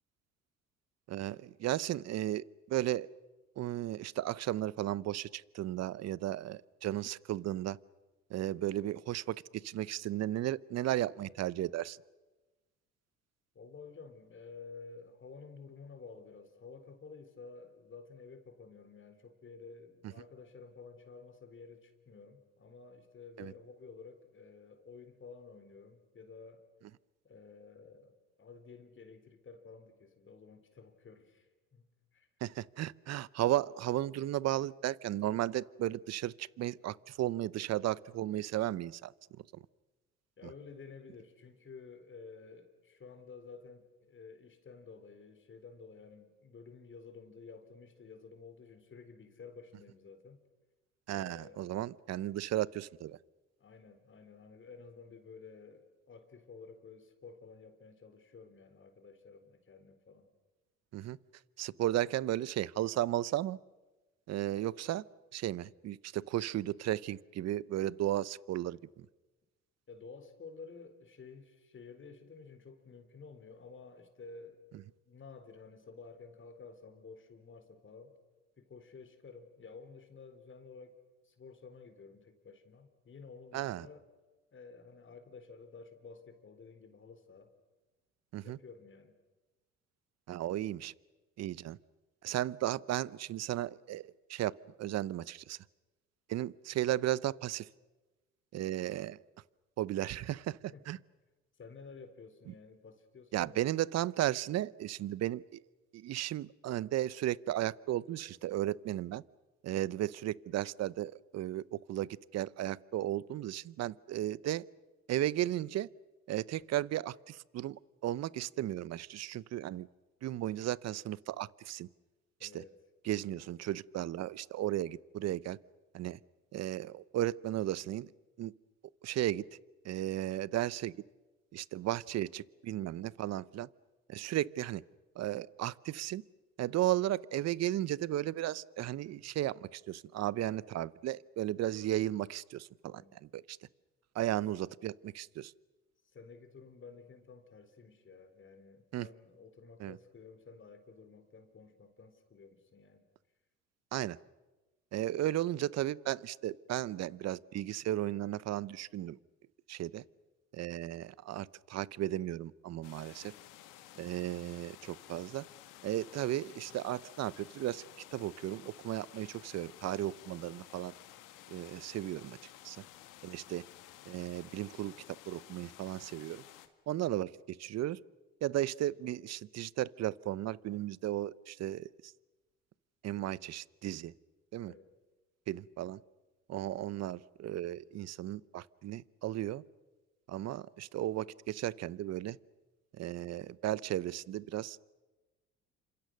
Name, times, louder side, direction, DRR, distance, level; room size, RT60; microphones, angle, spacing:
voice 1, 1.1-3.1 3.6-7.8 8.3-12.0 23.4-23.5 32.4-39.1 39.5-39.6 51.1-53.2 60.9-61.2 61.6-63.6 64.3-65.0 65.3-69.1 83.5-83.9 88.3-88.6 90.3-90.9 91.4-91.8 92.2-94.5 94.8-95.6 96.3-97.7 98.5-99.2 99.8-101.0 103.3-105.6 105.9-109.2 109.6-114.6 115.1-115.9 116.3-119.9 120.2-121.9 122.4-122.6 123.0-125.6 125.9-126.2 126.5-128.1 128.4-128.5 129.0-129.4 129.8-131.0 131.5-133.7 134.1-134.8 135.2-136.2 136.6-143.6 144.1-145.5 148.9-149.1 149.8-150.0 153.9-154.2 154.9-159.2 159.7-160.0 160.5-163.3 164.0-165.4 165.8-167.8 168.1-170.9 171.5-172.4 172.6-172.8 173.2-173.6 174.1-174.9 175.3-176.4 176.9-178.0 178.4-182.1 183.0-184.1 184.5-184.7 185.5-186.0 186.5-189.6 190.3-192.4 192.9-194.8, right 13 dB, 55° right, 21 dB, 0.8 m, -35 dB
voice 2, 13.5-26.6 27.2-28.1 28.4-31.9 32.1-32.3 40.4-50.4 51.1-51.8 53.6-60.3 64.5-64.7 69.9-74.6 75.1-78.1 78.6-81.0 81.2-84.0 84.5-87.5 88.4-89.2 100.7-101.0 101.6-103.6 122.4-122.8 123.1-123.5 142.9-143.2 144.3-144.4 146.0-153.1 183.2-183.4 184.7-184.9, left 5 dB, 40° left, 8 dB, 4.2 m, -52 dB
sound 1, 162.8-176.7, left 13 dB, 75° left, 2.2 m, -54 dB
29.0 x 26.5 x 6.5 m, 1.2 s
supercardioid pair, 75°, 32 cm